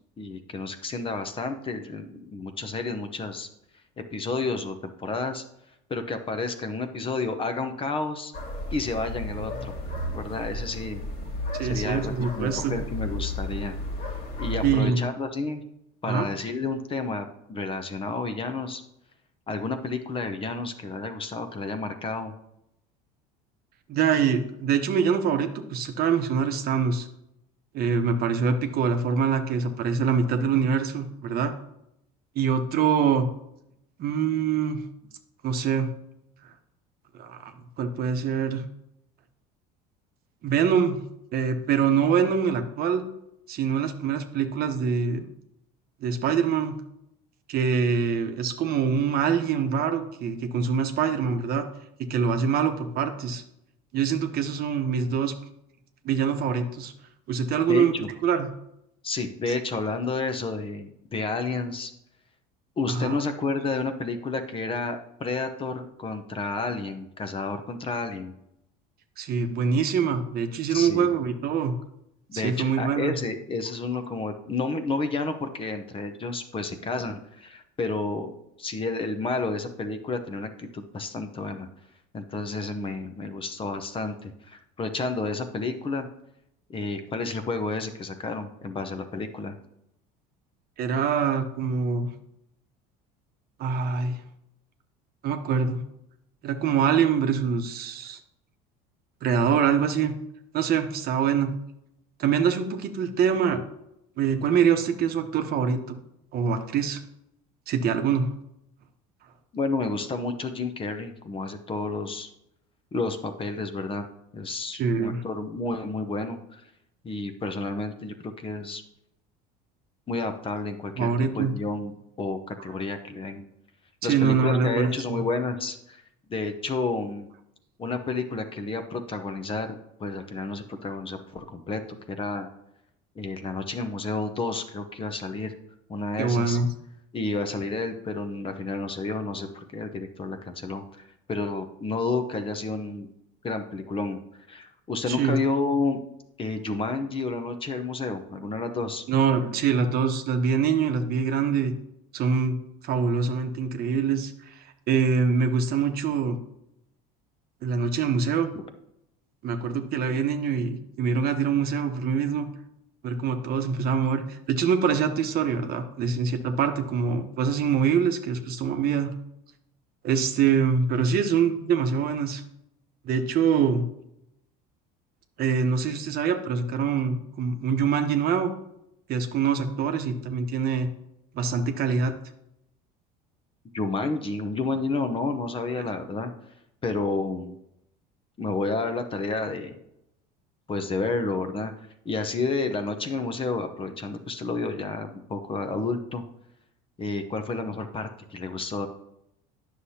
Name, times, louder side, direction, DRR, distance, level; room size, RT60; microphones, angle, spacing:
voice 1, 0.2-3.5 4.0-5.4 5.9-8.3 8.7-9.7 10.1-11.0 11.6-13.8 14.4-15.6 16.0-18.8 19.5-22.3 57.7-58.1 59.0-61.9 62.8-68.3 70.7-71.1 72.3-78.3 78.6-81.7 82.1-86.1 86.7-89.5 109.5-112.3 112.9-114.1 114.3-116.6 117.0-118.8 120.1-121.1 121.3-123.4 124.0-126.0 126.3-127.3 127.8-131.8 132.1-132.5 133.2-135.5 135.9-136.6 137.1-143.1 143.4-144.2 144.5-146.0 146.4-149.0 183.7-186.3 186.8-187.6 188.4-189.8 190.7-191.7 192.0-196.2 197.0-198.9, left 3 dB, 25° left, 8 dB, 0.8 m, -30 dB
sound 1, 8.3-14.7, left 1 dB, 50° left, 1.8 m, -33 dB
voice 2, 11.5-12.7 14.6-15.0 16.1-16.3 23.9-27.1 27.7-31.5 32.3-33.3 34.0-34.8 35.4-35.9 37.2-37.5 37.8-38.7 40.4-41.0 41.3-43.0 43.5-45.2 46.0-46.8 47.5-51.7 52.0-53.4 53.9-55.3 56.0-56.9 57.3-57.9 58.2-58.5 62.9-63.2 69.2-71.8 72.3-73.1 90.8-92.1 93.6-94.2 95.2-95.8 96.4-98.2 99.2-100.2 100.5-101.5 102.2-103.6 104.2-106.0 106.3-107.0 107.7-108.3 114.8-115.2 121.0-121.5 124.0-125.2 136.2-136.7 145.1-145.4 149.1-151.7 152.1-152.6 152.8-156.4 157.6-158.5 159.4-162.5 163.0-169.1 170.0-172.4 173.0-173.8 175.4-178.5 179.1-180.9 181.3-182.1 185.8-185.9, right 6 dB, 50° right, 6 dB, 0.9 m, -24 dB
9.6 x 6.4 x 2.8 m, 0.80 s
supercardioid pair, 95°, 20 cm